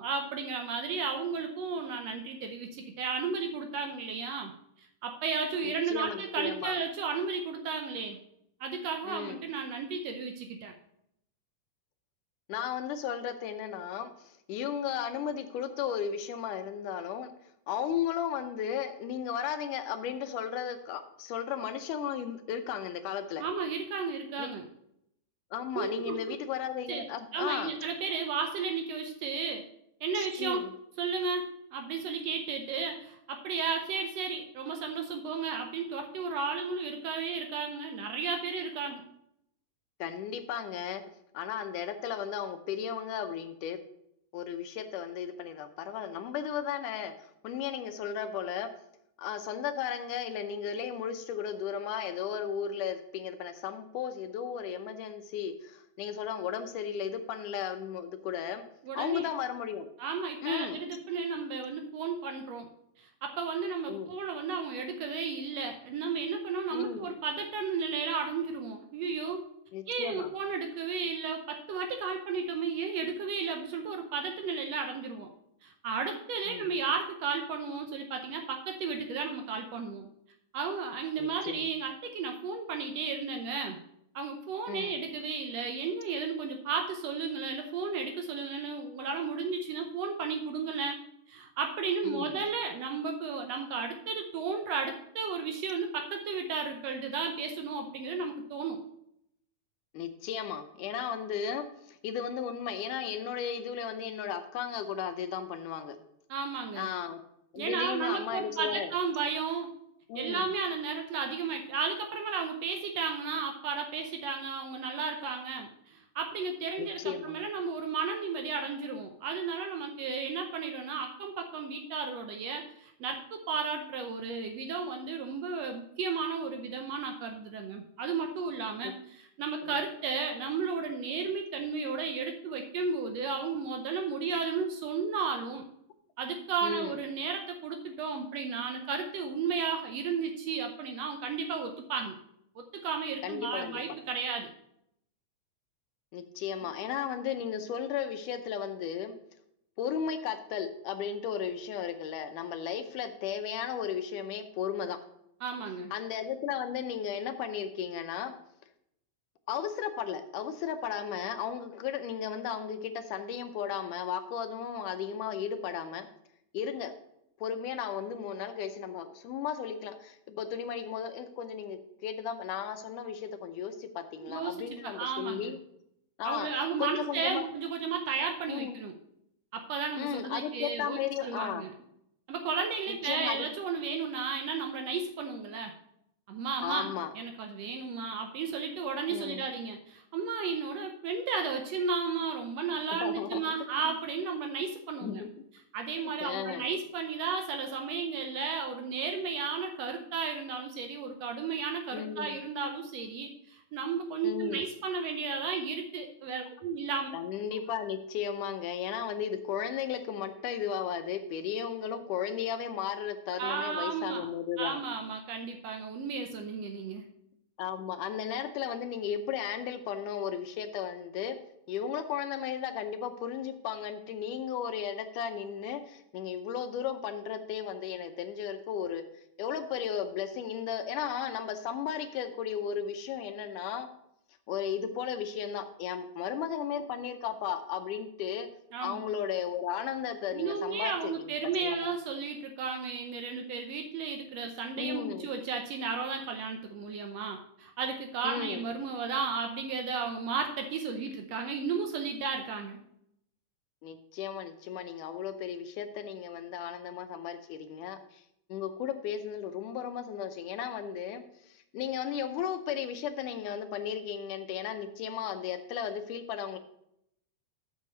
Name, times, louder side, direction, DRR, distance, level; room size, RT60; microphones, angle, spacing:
voice 1, 0.0-4.5 5.0-8.2 8.6-10.7 23.4-24.6 25.7-26.4 26.9-27.0 27.3-29.6 30.0-30.6 31.0-39.0 58.8-59.3 60.0-62.7 63.0-69.4 69.9-75.3 75.6-80.1 80.5-83.8 84.1-91.0 91.3-98.8 106.3-106.9 107.6-109.7 110.1-128.9 129.4-135.7 136.2-142.1 142.7-144.5 155.4-155.9 174.2-174.5 174.8-175.5 176.2-178.9 179.5-181.7 182.3-185.7 186.3-186.9 187.1-195.2 195.7-207.1 213.4-214.3 214.6-217.1 238.7-239.0 240.3-252.8, right 5 dB, 70° right, 4 dB, 1.7 m, -34 dB
voice 2, 5.6-6.8 9.0-9.5 12.5-17.3 17.7-23.4 24.4-24.5 25.5-27.7 30.1-30.7 40.0-41.0 41.3-43.8 44.3-48.7 49.2-58.6 58.9-59.9 60.4-60.8 63.9-64.1 66.7-67.1 69.7-70.3 76.5-76.7 81.2-81.6 84.7-85.0 92.0-92.4 99.9-106.0 106.8-107.2 107.5-108.9 110.1-110.6 116.8-117.4 128.8-128.9 129.6-129.8 136.6-136.9 143.2-143.8 146.1-149.2 149.8-155.0 155.9-158.3 159.5-166.1 166.5-166.9 167.4-175.6 176.2-176.5 176.8-177.5 178.5-178.8 180.0-181.7 182.9-183.5 186.6-187.1 189.1-189.4 193.0-193.4 193.8-194.0 195.0-195.3 196.2-196.7 201.9-202.4 204.2-204.7 207.1-214.8 217.6-221.4 221.7-229.1 229.4-233.9 234.5-238.5 238.8-241.2 241.6-241.9 244.8-245.3 248.2-248.7 253.8-258.2 258.5-266.6, left 8 dB, 85° left, 9 dB, 2.3 m, -35 dB
6.6 x 6.4 x 6.7 m, 0.75 s
omnidirectional pair, 3.5 m